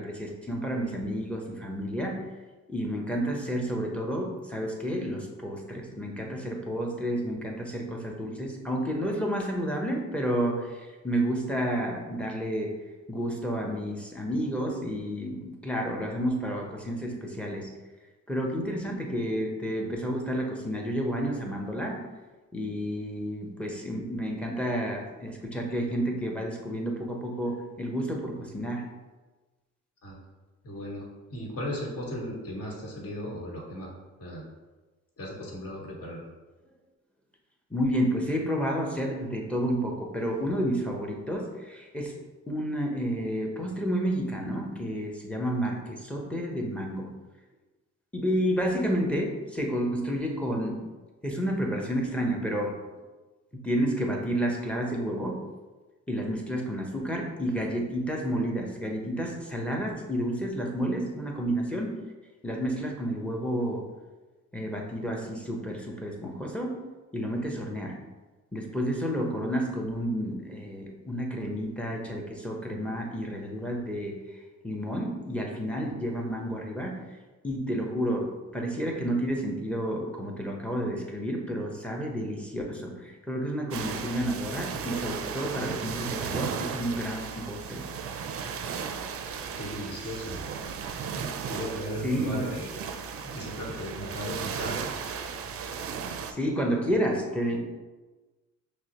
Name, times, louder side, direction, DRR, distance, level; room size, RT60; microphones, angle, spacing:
voice 1, 0.0-2.2 2.7-12.7 13.1-17.7 18.3-22.0 22.5-28.9 37.7-42.1 42.5-47.1 48.1-50.8 51.2-52.8 53.6-55.4 56.1-61.9 62.4-63.8 64.5-66.8 67.1-68.0 68.5-74.2 74.6-77.0 77.4-87.8 92.0-92.4 96.3-97.6, equal, 5° left, 1 dB, 0.7 m, -30 dB
voice 2, 30.6-33.9 34.2-34.4 35.2-36.3 89.6-90.4 91.1-92.7 93.2-94.8, equal, 50° left, -3 dB, 1.4 m, -36 dB
sound 1, 83.7-96.3, right 6 dB, 50° right, 0.4 m, -35 dB
5.7 x 2.1 x 2.9 m, 1.2 s
cardioid pair, 90°, 30 cm